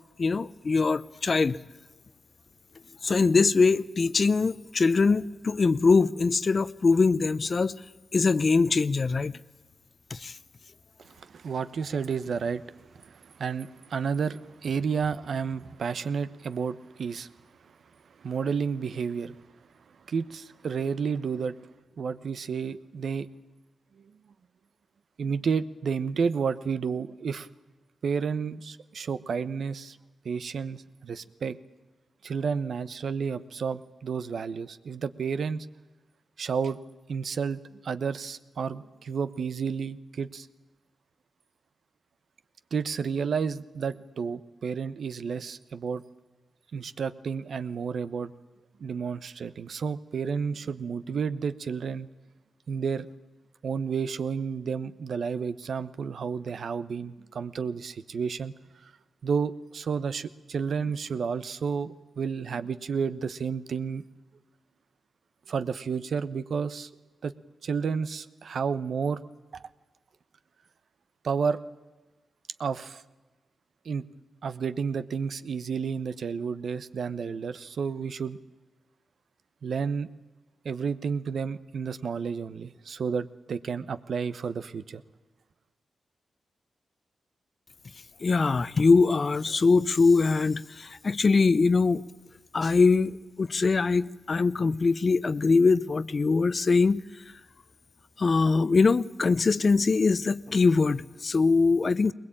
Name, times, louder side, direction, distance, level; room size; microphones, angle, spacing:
voice 1, 0.2-1.6 3.0-7.8 8.1-9.3 10.1-10.4 88.2-92.0 92.5-97.0 98.2-102.1, left 4 dB, 45° left, 0.8 m, -22 dB
voice 2, 11.0-17.3 18.2-19.4 20.1-21.6 22.0-23.3 25.2-27.5 28.0-30.0 30.2-31.6 32.2-35.7 36.4-36.8 37.1-40.5 42.7-46.0 46.7-48.3 48.8-52.1 52.7-53.1 53.6-58.5 58.8-58.9 59.2-64.0 65.5-66.9 67.2-67.3 67.6-69.2 69.5-69.7 71.2-71.6 72.6-73.0 73.8-74.0 74.4-78.4 79.6-80.1 80.6-85.0, right 6 dB, 70° right, 1.0 m, -31 dB
21.0 x 21.0 x 8.9 m
cardioid pair, 75°, 0 cm